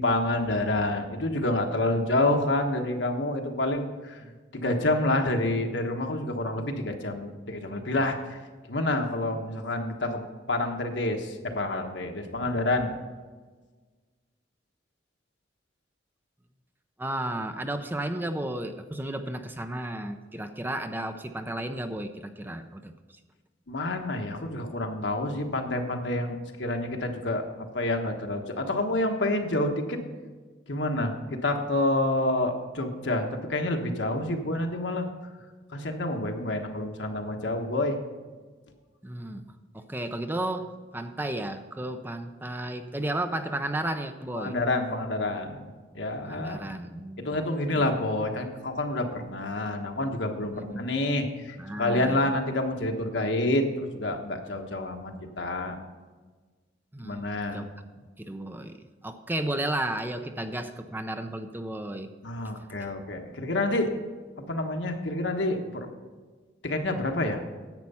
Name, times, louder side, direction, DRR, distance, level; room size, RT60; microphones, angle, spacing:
voice 1, 0.0-4.2 4.5-8.4 8.7-10.2 10.5-13.0 23.7-27.4 27.7-30.0 30.7-31.2 31.4-35.1 35.7-38.0 44.4-45.6 45.9-46.6 47.2-55.7 57.0-57.6 62.2-63.9 64.5-65.9 66.6-67.4, left 1 dB, 70° left, 4 dB, 1.3 m, -28 dB
voice 2, 17.0-22.9 39.0-39.4 39.7-44.6 46.2-47.5 47.7-47.9 50.5-50.8 51.6-52.3 56.9-57.2 57.5-57.7 58.2-58.8 59.0-62.1, right 1 dB, 10° right, 7 dB, 0.5 m, -33 dB
10.5 x 8.5 x 5.6 m, 1.4 s
head